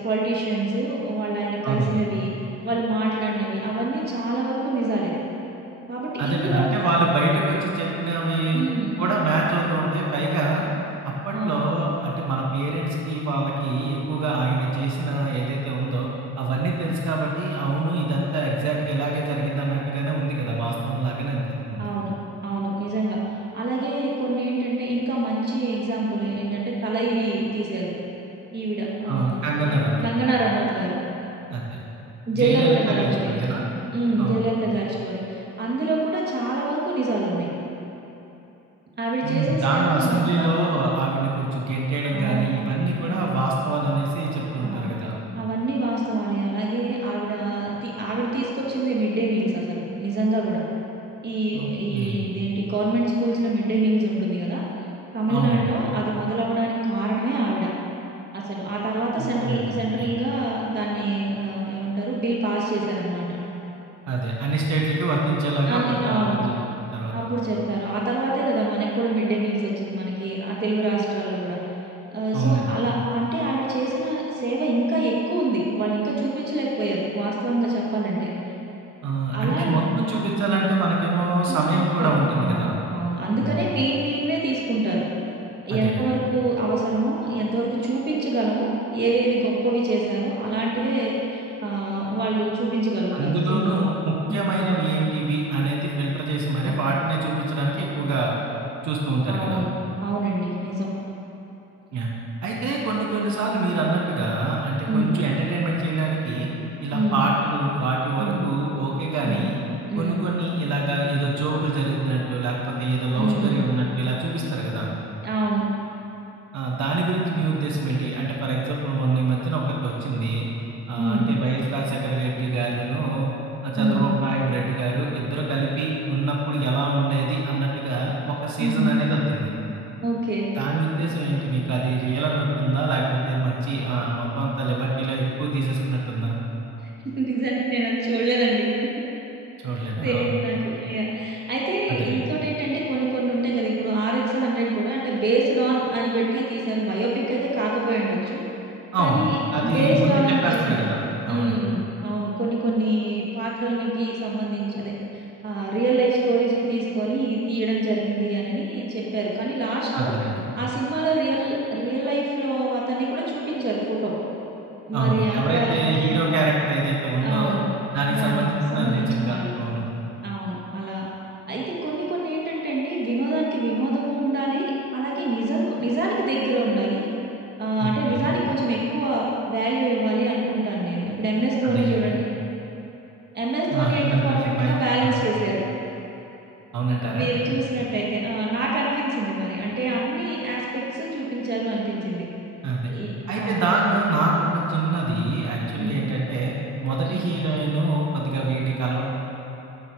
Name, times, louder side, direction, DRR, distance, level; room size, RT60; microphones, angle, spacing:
voice 1, 0.0-2.3 2.6-5.1 5.9-6.7 8.5-9.0 11.3-11.7 21.8-22.1 22.4-23.2 23.5-27.9 28.5-30.9 32.3-33.4 33.9-37.5 39.0-40.8 42.1-42.5 43.1-43.4 44.6-44.9 45.3-50.6 51.2-54.6 55.1-57.7 58.3-63.3 65.7-66.4 67.1-71.6 72.1-78.3 79.3-79.9 80.5-80.7 81.5-85.0 85.7-93.9 94.3-94.5 99.3-99.7 100.0-100.9 104.8-105.2 106.9-107.3 108.2-108.4 109.2-109.5 109.9-110.2 113.2-113.7 115.2-115.6 121.0-121.3 123.7-124.1 128.6-129.0 130.0-130.5 136.8-136.9 137.2-138.7 140.0-148.4 149.0-150.9 151.3-160.1 160.6-164.1 164.8-166.4 167.2-167.7 168.1-169.5 170.2-171.1 171.5-177.1 177.6-182.3 183.3-185.6 187.0-192.3 192.9-193.8 195.7-196.0 197.1-197.3, right 2 dB, 35° right, -4 dB, 1.4 m, -25 dB
voice 2, 1.6-2.0 6.2-8.6 9.0-10.7 11.0-16.1 16.4-21.9 29.1-30.0 31.5-31.8 32.3-33.6 34.2-34.4 39.2-45.2 51.5-52.3 55.3-55.7 59.2-60.1 64.1-67.1 72.3-72.8 79.0-82.8 83.4-83.7 85.7-86.1 93.1-98.3 98.8-99.6 101.9-102.1 102.4-106.5 106.8-109.6 110.0-114.9 116.5-120.5 120.9-123.3 123.6-129.5 130.5-136.4 139.6-140.3 141.9-142.3 148.9-151.6 159.9-160.4 164.9-167.6 167.9-169.9 177.8-178.3 181.6-182.1 183.7-185.1 186.7-187.3 192.6-192.9 193.3-196.5 196.8-199.1, right 2 dB, 70° right, -2 dB, 0.9 m, -25 dB
6.8 x 3.3 x 5.7 m, 3.0 s
cardioid pair, 90°, 30 cm